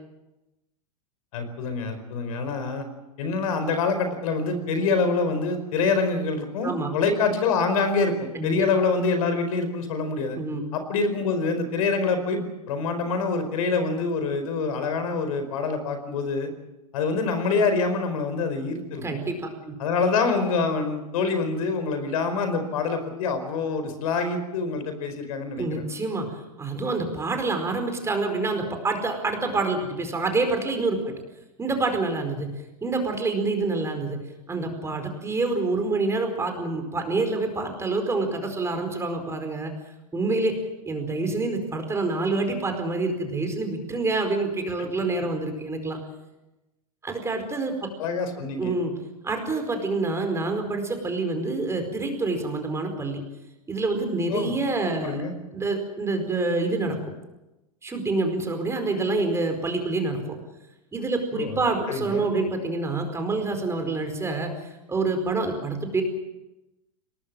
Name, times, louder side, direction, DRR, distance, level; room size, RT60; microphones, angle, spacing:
voice 1, 1.3-2.9 3.2-10.4 10.7-16.5 16.9-19.1 19.8-25.8 48.0-48.7 54.3-54.6 54.8-55.3 61.3-62.2, left 4 dB, 65° left, 9 dB, 4.7 m, -26 dB
voice 2, 8.3-8.7 10.4-10.6 19.0-19.7 25.6-26.3 26.6-31.1 31.6-32.5 32.8-34.2 34.5-39.7 40.1-40.5 40.8-46.0 47.0-47.9 48.6-48.9 49.2-53.2 53.7-55.2 55.5-56.9 57.8-60.3 60.9-66.0, right 3 dB, 15° right, 5 dB, 4.7 m, -27 dB
22.5 x 19.5 x 7.7 m, 0.99 s
hypercardioid pair, 115°, 19 cm